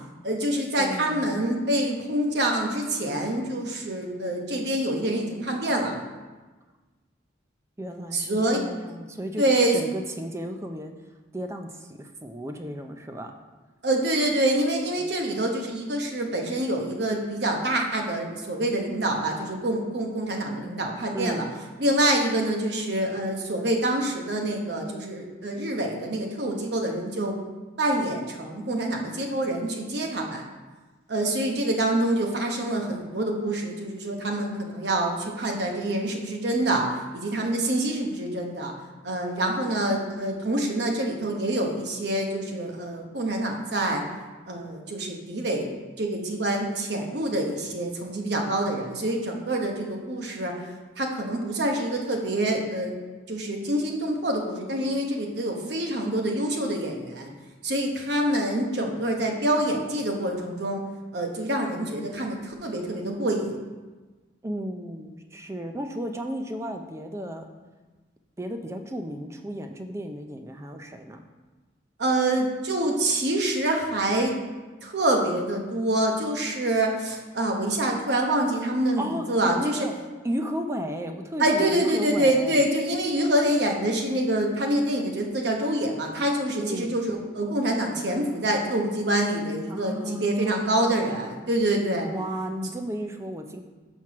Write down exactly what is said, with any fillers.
呃，就是在他们被空降之前，就是呃这边有一个人已经叛变了。原来，所以所以对整个情节特别跌宕起伏，这种是吧？呃，对对对，因为因为这里头就是一个是本身有一个比较大的所谓的领导吧，就是共共共产党的领导叛变了。嗯、另外一个呢，就是呃所谓当时的那个就是呃日伪的那个特务机构的人就扮演成共产党的接头人去接他们。呃，所以这个当中就发生了很多的故事，就是说他们可能要去判断这些人是不是真的，以及他们的信息是不是真的。呃，然后呢，呃，同时呢，这里头也有一些就是呃，共产党在呃，就是敌伪这个机关潜入的一些层级比较高的人，所以整个的这个故事，它可能不算是一个特别呃，就是惊心动魄的故事，但是因为这里都有非常多的优秀的演员，所以他们整个在飙演技的过程中，呃，就让人觉得看得特别特别的过瘾。嗯，是。那除了张译之外，别的。别的比较著名出演这部电影的演员还有谁呢？呃，就其实还特别的多，就是呃，我一下突然忘记他们的名字了，哦、就是于和伟，我特别哎，对对对对对对，就因为于和伟演的是那个他那个电影的角色叫周野嘛，他就是其实就是呃共产党潜伏在特务机关里的一个级别非常高的人，对对对。哇，你这么一说，我今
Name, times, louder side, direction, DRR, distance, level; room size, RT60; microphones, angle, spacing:
voice 1, 0.2-6.0 8.1-8.6 9.4-9.8 13.8-21.5 21.8-27.4 27.8-30.4 31.1-38.7 39.0-44.0 44.5-45.7 46.0-50.5 51.0-52.9 53.3-57.3 57.6-60.8 61.1-63.6 72.0-74.4 74.8-79.9 81.4-92.1, right 1 dB, 60° right, 2 dB, 0.9 m, -26 dB
voice 2, 0.8-1.4 7.8-9.4 9.7-10.9 11.3-13.3 15.0-15.1 21.1-21.5 64.4-67.5 68.4-71.2 79.0-79.9 80.2-82.6 86.6-87.0 89.7-90.8 92.1-93.6, equal, 15° right, 5 dB, 0.4 m, -34 dB
5.9 x 4.5 x 5.8 m, 1.3 s
head